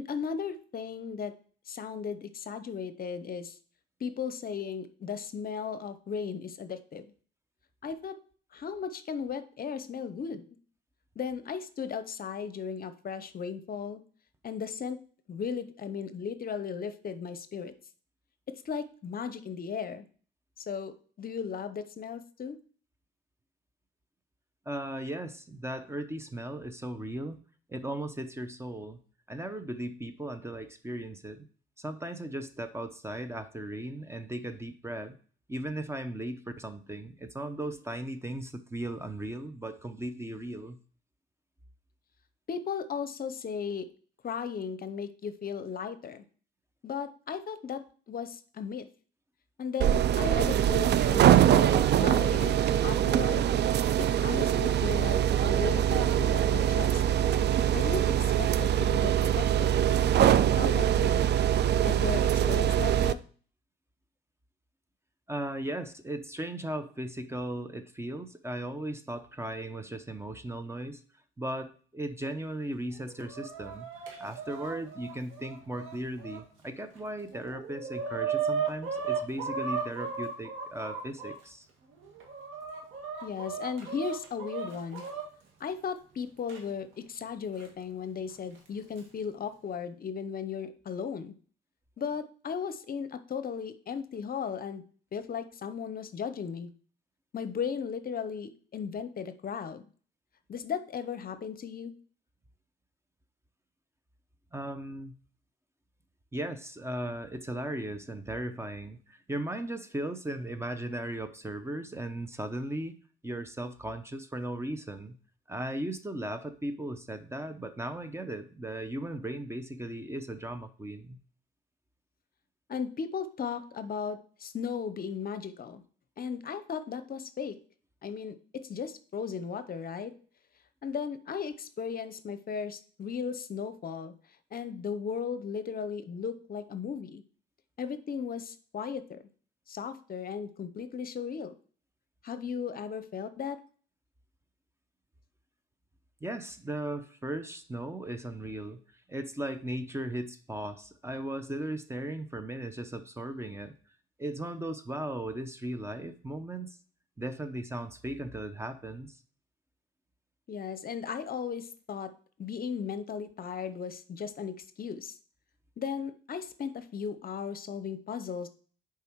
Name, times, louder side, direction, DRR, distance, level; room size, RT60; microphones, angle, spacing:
voice 1, 0.0-1.3 1.7-3.6 4.0-7.1 7.8-8.2 8.5-10.4 11.2-14.0 14.4-15.0 15.3-17.7 18.5-20.1 20.6-22.6 42.5-43.9 44.2-46.2 46.8-48.8 49.6-53.5 54.0-57.0 57.7-59.8 60.5-61.2 61.8-63.2 83.2-85.1 85.6-91.3 92.0-94.8 95.1-96.7 97.3-99.9 100.5-101.9 122.7-125.8 126.2-127.6 128.0-130.1 130.8-134.1 134.5-137.2 137.8-139.2 139.7-141.5 142.2-143.6 160.5-162.1 162.4-165.2 165.8-168.5, left 6 dB, 50° left, 11 dB, 0.7 m, -36 dB
voice 2, 24.7-27.4 27.7-29.0 29.3-31.5 31.8-35.2 35.5-40.8 65.3-71.0 71.4-73.9 74.2-81.7 104.5-105.1 106.3-113.0 113.2-115.2 115.5-121.2 146.2-148.8 149.1-153.7 154.2-156.8 157.2-159.2, right 1 dB, 15° right, 10 dB, 0.8 m, -37 dB
sound 1, 49.8-63.1, right 10 dB, 60° right, 0.4 m, -23 dB
Chicken rooster, 72.9-76.4 77.0-77.1 77.3-81.4 82.0-85.2 86.5-86.6 87.6-87.7 88.7-89.0, right 6 dB, 85° right, 1.9 m, -35 dB
6.9 x 4.8 x 4.5 m, 0.43 s
cardioid pair, 90°, 20 cm